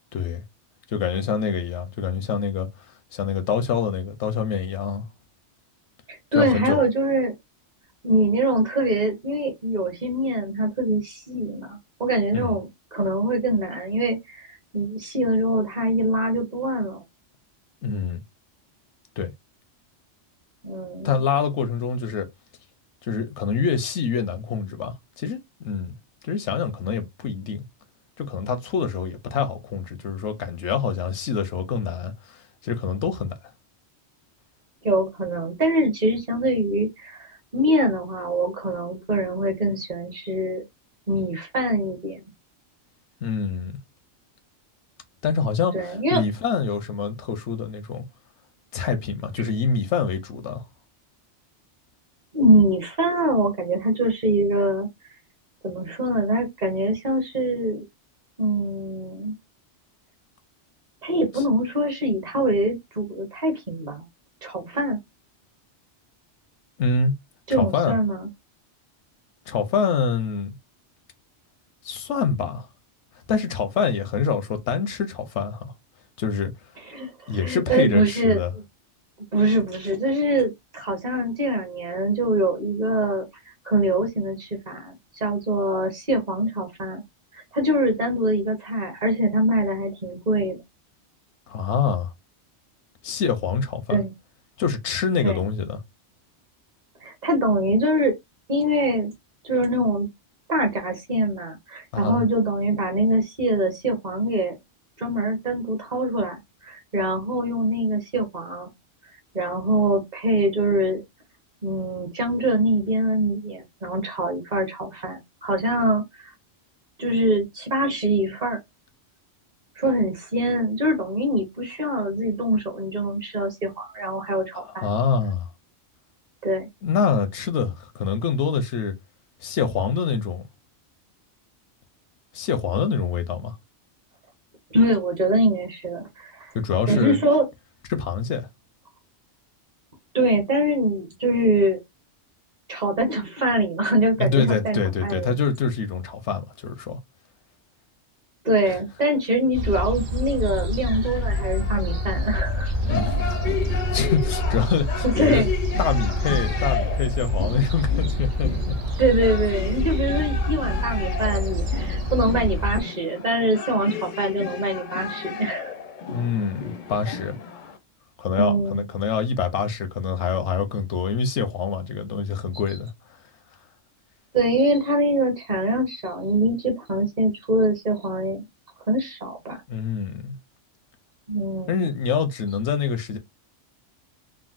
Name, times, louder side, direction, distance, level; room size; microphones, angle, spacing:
voice 1, 0.1-0.4 0.9-2.7 3.1-5.0 6.3-6.8 12.3-12.6 17.8-18.2 19.2-19.3 21.0-22.3 23.0-25.9 26.2-27.7 28.2-33.3 43.2-43.8 45.2-48.0 48.7-50.6 61.4-61.5 66.8-67.1 67.5-68.0 69.5-70.6 71.8-72.7 73.3-75.7 76.2-76.5 77.3-78.5 91.5-92.1 93.0-94.0 94.6-95.8 101.9-102.2 124.5-125.5 126.8-128.9 129.4-130.4 132.3-133.6 136.5-137.2 137.9-138.5 144.2-147.0 148.7-148.8 152.9-153.3 153.6-155.4 155.8-158.8 166.1-167.4 168.2-172.9 179.7-180.4 181.7-183.2, left 6 dB, 80° left, 1.0 m, -25 dB
voice 2, 6.1-7.3 8.0-17.0 20.6-21.2 34.8-40.6 41.1-42.2 45.7-46.2 52.3-54.9 55.6-57.8 58.4-59.4 61.0-64.0 64.4-65.0 67.5-68.3 76.9-78.6 79.3-83.3 83.6-87.0 87.3-90.6 93.9-94.1 95.2-95.4 97.0-98.2 98.5-99.1 99.4-100.1 100.5-104.6 105.0-108.7 109.3-111.0 111.6-116.3 117.0-118.6 119.8-124.9 126.4-126.7 134.7-136.5 136.9-137.4 140.1-141.8 142.7-145.4 148.4-152.7 155.1-155.5 159.0-165.7 168.4-168.8 174.3-178.4 178.9-179.6 181.3-181.9, right 1 dB, 40° right, 1.0 m, -23 dB
sound 1, 149.5-162.8, left 1 dB, 60° right, 0.8 m, -26 dB
sound 2, 150.9-167.8, left 6 dB, 55° left, 0.6 m, -34 dB
3.7 x 2.0 x 2.4 m
omnidirectional pair, 1.2 m